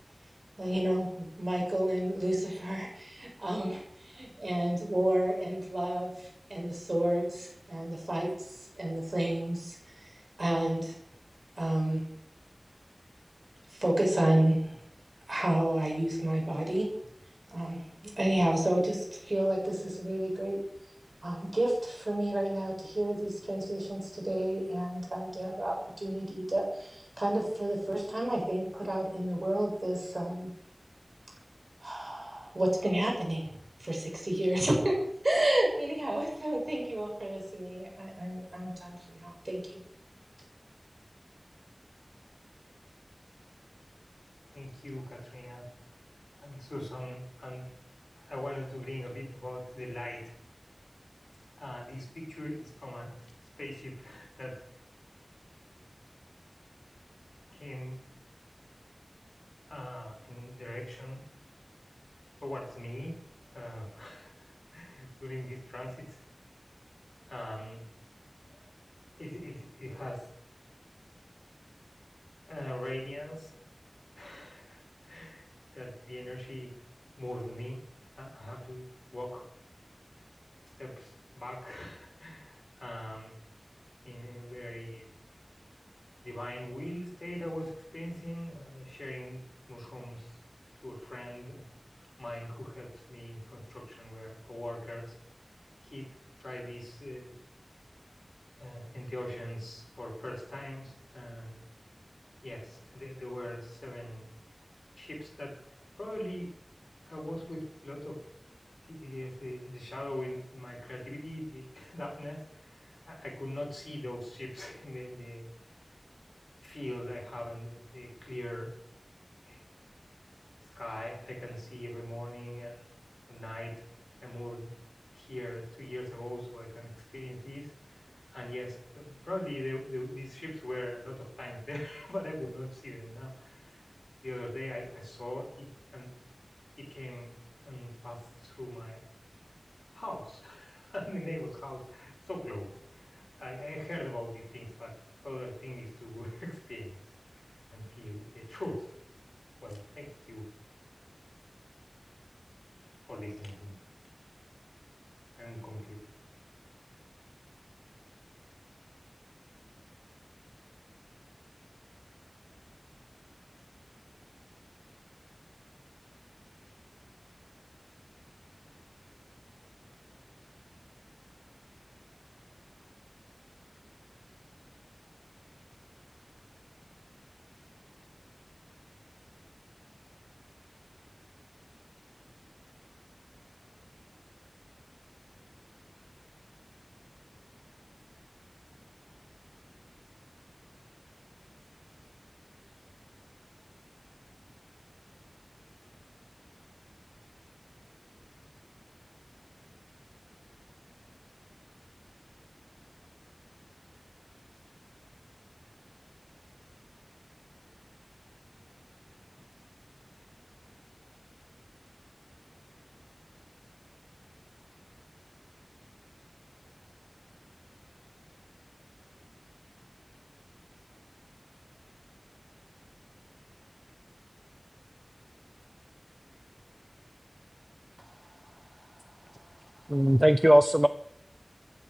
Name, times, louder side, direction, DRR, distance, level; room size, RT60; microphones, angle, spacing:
voice 1, 0.6-10.1 10.4-11.0 11.6-12.0 13.7-14.8 15.3-16.9 17.5-17.8 18.2-20.6 21.2-30.5 31.8-33.5 33.8-39.8, right 1 dB, 80° right, -1 dB, 7.3 m, -30 dB
voice 2, 44.4-45.7 46.4-47.7 48.1-50.3 51.6-53.3 53.6-54.9 57.5-58.0 59.7-61.2 62.4-63.2 63.5-66.2 67.3-67.8 68.5-68.6 69.2-70.3 72.4-73.5 74.1-75.5 75.7-76.7 77.2-77.8 78.1-79.5 80.8-83.3 84.0-85.1 86.2-90.4 90.8-91.6 92.2-95.2 95.8-97.4 98.6-101.6 102.4-104.3 105.0-106.5 107.1-108.3 108.8-115.8 116.6-118.7 119.4-119.6 120.6-122.9 123.3-123.8 124.2-124.8 125.1-133.8 134.2-136.1 136.8-137.3 137.6-139.0 139.9-144.9 145.2-147.0 147.3-148.9 149.6-150.5 153.0-153.8 155.3-156.0, left 1 dB, 80° left, -1 dB, 6.1 m, -42 dB
voice 3, 229.9-230.9, equal, 15° right, 11 dB, 0.7 m, -20 dB
15.0 x 12.0 x 6.5 m, 0.72 s
wide cardioid pair, 45°, 0 cm